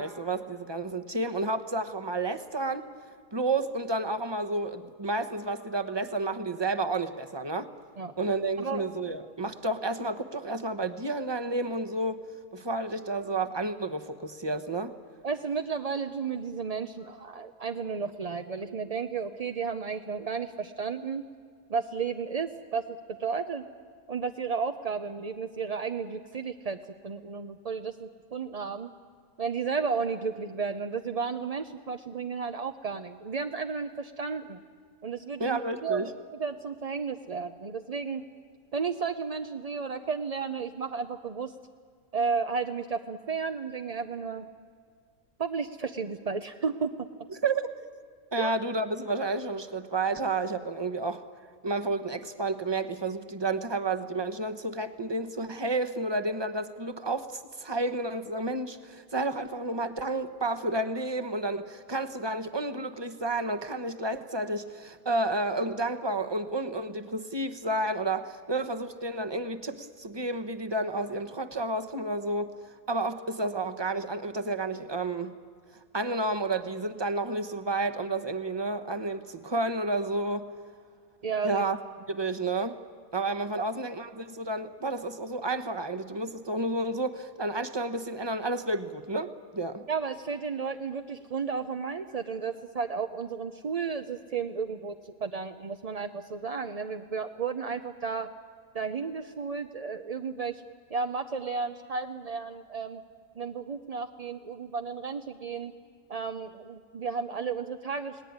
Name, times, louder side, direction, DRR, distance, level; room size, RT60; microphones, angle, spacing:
voice 1, 0.0-2.9 3.3-7.7 8.2-14.9 35.4-36.1 47.3-47.7 48.3-51.2 51.6-72.6 72.9-75.3 75.9-80.5 81.4-81.8 82.1-82.8 83.1-89.8, right 2 dB, 20° right, 8 dB, 1.1 m, -31 dB
voice 2, 15.2-21.2 21.7-23.6 24.1-26.8 27.0-28.9 29.4-34.6 35.0-36.1 36.4-38.2 38.7-41.5 42.1-44.5 45.4-47.1 48.4-48.5 81.2-81.6 83.6-83.7 89.9-98.3 98.7-100.6 100.9-103.0 103.4-105.7 106.1-108.2, right 5 dB, 40° right, 7 dB, 0.5 m, -33 dB
30.0 x 19.0 x 9.5 m, 2.1 s
omnidirectional pair, 1.6 m